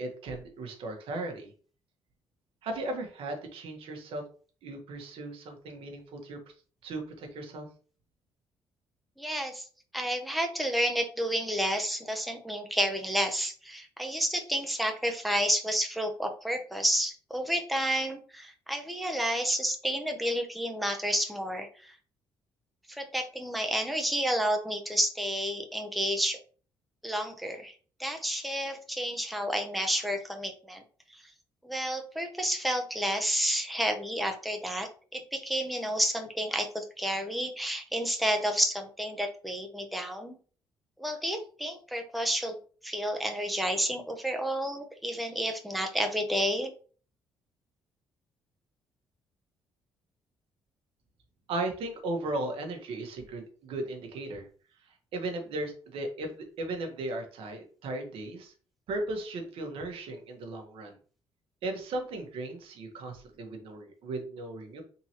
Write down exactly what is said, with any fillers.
it can restore clarity. Have you ever had to change yourself to pursue something meaningful to your, to protect yourself? Yes, I've had to learn that doing less doesn't mean caring less. I used to think sacrifice was proof of purpose. Over time, I realized sustainability matters more. Protecting my energy allowed me to stay engaged longer. That shift changed how I measure commitment. Well, purpose felt less heavy after that. It became, you know, something I could carry instead of something that weighed me down. Well, do you think purpose should feel energizing overall, even if not every day? I think overall energy is a good, good indicator. Even if there's the if even if they are tired tired days, purpose should feel nourishing in the long run. If something drains you constantly with no re- with no renew,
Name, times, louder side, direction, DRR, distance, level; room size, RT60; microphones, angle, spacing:
voice 1, 0.0-1.5 2.6-4.2 4.6-6.4 6.8-7.7 51.5-54.5 55.1-58.5 58.9-60.9 61.6-64.8, right 2 dB, 75° right, 4 dB, 1.1 m, -36 dB
voice 2, 9.2-9.7 9.9-22.0 22.9-26.4 27.0-30.8 31.1-31.2 31.6-40.4 41.0-42.6 42.8-46.7, equal, ahead, 4 dB, 0.6 m, -30 dB
3.7 x 2.9 x 2.9 m, 0.41 s
cardioid pair, 85°, 9 cm